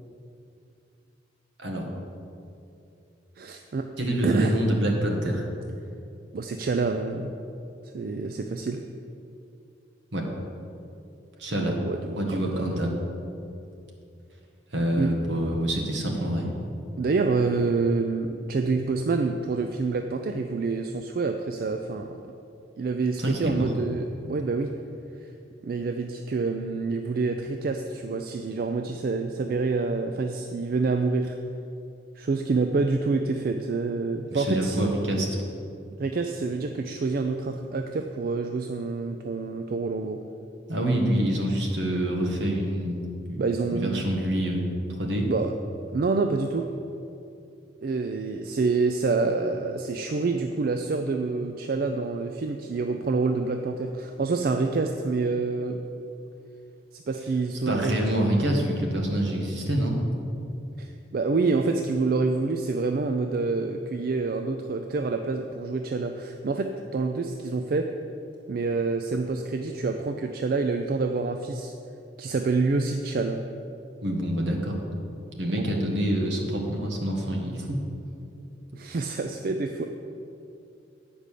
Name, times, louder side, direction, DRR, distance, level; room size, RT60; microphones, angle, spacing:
voice 1, 3.4-3.9 4.2-4.5 6.3-7.3 7.9-8.8 11.8-12.6 15.0-15.1 17.0-22.1 22.8-24.7 25.6-31.4 32.2-34.9 36.0-40.2 43.4-44.1 45.3-45.5 45.9-46.7 47.8-55.8 56.9-58.3 60.8-67.9 68.5-71.7 72.2-73.4 75.6-75.8 78.7-79.8, right 3 dB, 50° right, 5 dB, 0.4 m, -27 dB
voice 2, 4.0-5.4 10.1-10.3 11.4-11.8 12.1-12.9 14.7-16.5 23.2-23.7 34.3-35.3 40.7-42.9 43.3-43.4 43.7-44.6 44.9-45.3 57.7-60.0 74.0-74.8 75.4-77.9, right 1 dB, 70° right, 1 dB, 1.4 m, -26 dB
8.7 x 5.2 x 6.6 m, 2.6 s
head